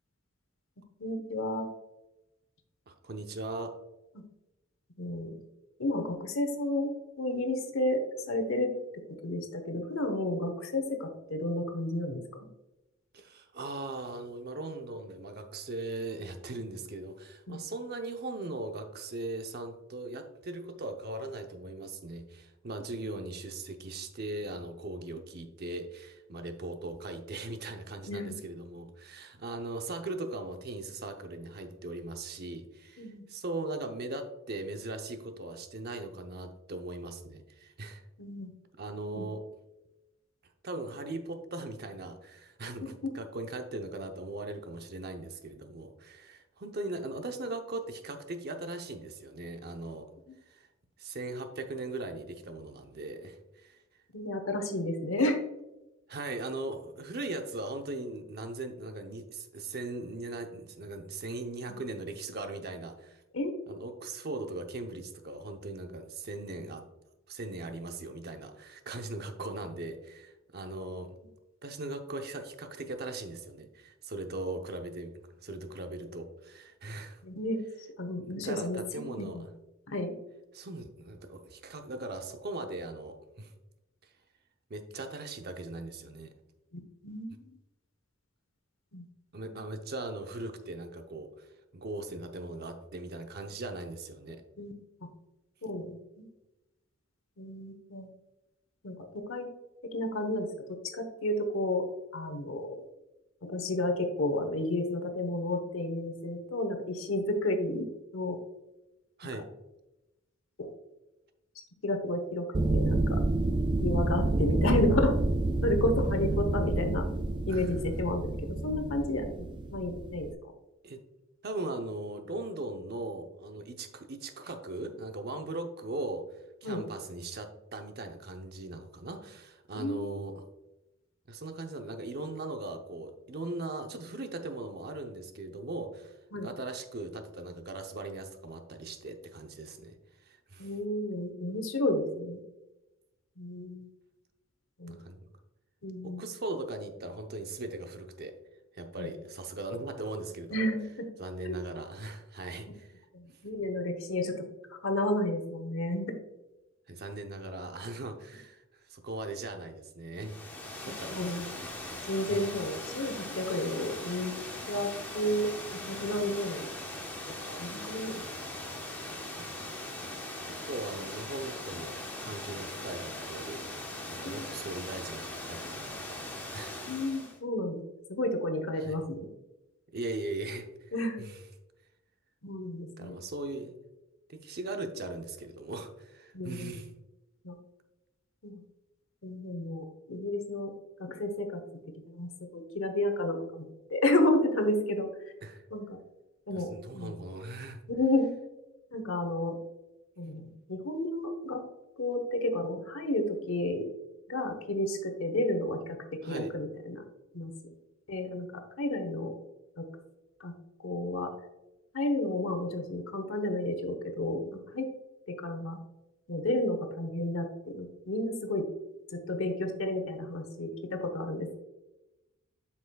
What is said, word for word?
こんにちは。こんにちは。うん、今、学生さんをイギリスでされてるってことでしたけど、普段学生生活ってどんな感じなんですか？ああ、あの、今、ロンドンで、まあ、学生やってるんですけれど、まあ、うん。そんな日本の学生さんとやってることは変わらないと思いますね。まあ、授業に出席して、あの、講義を聞いて、まあ、レポートを書いてみたいな感じなんですけれども、あの、サークルとかもテニスサークルに入っておりますし、うん。そう、なんか目立って珍しいことはしてないのかなって思いますね。うん。あうん。の、多分、ハリー・ポッターみたいな、あの、学校に通ってるのかなと思われるかもしれないんですけれども、本当になあの、私の学校って比較的新しいんですよね。あの、せんはっぴゃくねんぐらいにできたものなんで。全然新しいんですね。はい、あの、古いやつは本当に何千、なんかに、千、なんかせんにひゃくねんの歴史とかあるみたいな、え、あの、オックスフォードとかケンブリッジとかは本当になんかせんねんあ、せんねんありますよみたいな感じの学校なんで、あの、私の学校は比較比較的新しいんですよね。それと比べて、それと比べると。ね、あの、むしろそのだから建1000年。物は、はい。そう、だから比較、だからそこまであの、めっちゃ新しいだけじゃないんですよね。うん。め、あ、めっちゃあの古くてなんかこう、豪勢な建物があってみたいな感じじゃないんですよね。うん。あ、そう。うんと、なんか都会的な感じなんですか？どっちかっていうと、こう、あの、私が結構、あの、イギリスの建物ってイメージすると、なんか石造りの、なんか、はい。敷地がすごい広くて、なんか、庭があってみたいな、それこそハリーポッターみたいなイメージしてしまうんですけど、そんな感じじゃない、ないないですか？え、多分あの、ロンドンの、あの、一区、一区画、なんかワンブロックをキはい。ャンパスにしちゃったみたいな感じなのかな。あうん。の、そんな感じなんで、なんかいろんなのが、こう、いろんな、ちょっと古い建物もあるんですけれども、なんかはい。新しく建てたなんかガラス張りのやつとかもあったりしてって感じですね。うん、面白いですね。うん。うん。なんかうん。オックスフォードとかに行ったら本当に全てが古くて、やっぱりさすがだなって思うんですけれども、残念ながら、はい。人間の歴史にはちょっとかなわないですもんね。残念ながら、あの、そこまでじゃないですね。うん。全然そう、せんはっぴゃくねんで、めっちゃ古い、ひゃく何年、にひゃくねんぐらい。結構あの、日本とも関係が深い学校で、あの、元総理大臣とかいたりとか、うん、そうなんです。すごいとこに行かれてはい。ますね。いえいえいえ。そうなんですね。だからまあそういう歴史があるっちゃあるんですけれども。うん。あ、うん。でも、イギリスの学生生活って聞いたら、すごいきらびやかなのかもって思ってたんですけど、なんか、でも、どうなのかな。うん。なんかあの、うん、日本の学校って結構あの入るときが厳しくて出るのは比較的楽はい。みたいな話で、なんか海外の学、学校は入るのもまあもちろんその簡単じゃないでしょうけど、なんか入ってからはもう出るのが大変だっていうの、みんなすごいずっと勉強してるみたいな話聞いたことあるんです。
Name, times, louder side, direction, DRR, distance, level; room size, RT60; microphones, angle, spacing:
voice 1, 1.0-1.7 5.0-5.4 5.8-6.9 7.2-8.7 9.2-12.2 17.5-17.6 28.1-28.3 33.0-33.2 38.2-38.5 39.1-39.3 43.0-43.1 54.1-55.4 61.7-61.8 63.3-63.5 77.2-77.6 78.0-79.5 79.9-80.1 87.0-87.5 88.9-89.1 89.5-89.6 94.6-94.7 95.6-96.3 97.4-98.1 98.8-99.5 99.9-100.5 100.9-101.9 102.1-102.7 103.4-107.9 108.1-108.4 110.6-110.7 111.8-113.2 113.8-115.2 115.6-117.0 117.5-118.3 118.6-119.3 119.7-120.3 126.6-126.8 129.7-130.2 136.3-136.5 140.6-142.4 143.4-143.9 144.8-145.0 145.8-146.2 149.0-149.1 150.5-151.1 151.5-151.6 153.1-154.3 154.8-156.1 160.8-161.6 162.1-164.3 164.7-165.5 165.8-166.7 167.4-168.2 174.2-174.5 176.9-177.8 178.1-179.3 180.9-181.2 182.4-183.1 186.3-186.7 187.4-187.6 188.4-188.6 189.2-190.7 191.0-191.6 192.1-195.1 195.7-196.0 196.5-196.7 196.9-197.2 197.9-198.3 198.9-199.6 200.2-201.6 202.0-203.8 204.3-207.0 207.3-207.5 208.1-209.3 209.8-209.9 210.4-210.5 210.8-211.3 211.9-214.9 215.3-215.8 216.3-218.6 219.1-221.6, left 1 dB, 75° left, 6 dB, 1.0 m, -31 dB
voice 2, 2.9-3.7 13.1-38.0 38.8-39.4 40.6-50.1 50.5-50.7 51.0-53.4 53.6-53.8 56.1-63.2 63.7-66.9 67.3-71.2 71.6-77.2 78.2-79.5 80.5-83.5 84.7-86.3 89.3-91.5 91.7-94.4 109.2-109.5 117.5-117.7 120.8-121.0 121.4-126.2 126.6-130.4 131.3-140.0 140.3-140.7 144.9-145.2 146.0-148.3 148.7-150.7 151.2-152.9 153.3-153.4 156.9-158.6 158.9-160.4 160.9-161.6 162.3-162.4 169.4-169.5 170.4-173.6 174.1-176.7 178.8-179.0 179.9-180.7 181.2-181.4 183.0-183.8 184.3-186.9 195.4-195.6 196.5-197.8 206.2-206.5, right 2 dB, 50° right, 6 dB, 0.7 m, -39 dB
sound 1, 112.5-120.3, right 2 dB, 25° right, 0.4 m, -29 dB
Water, 160.2-177.4, left 1 dB, 10° left, 1.0 m, -40 dB
7.9 x 5.8 x 2.3 m, 0.96 s
head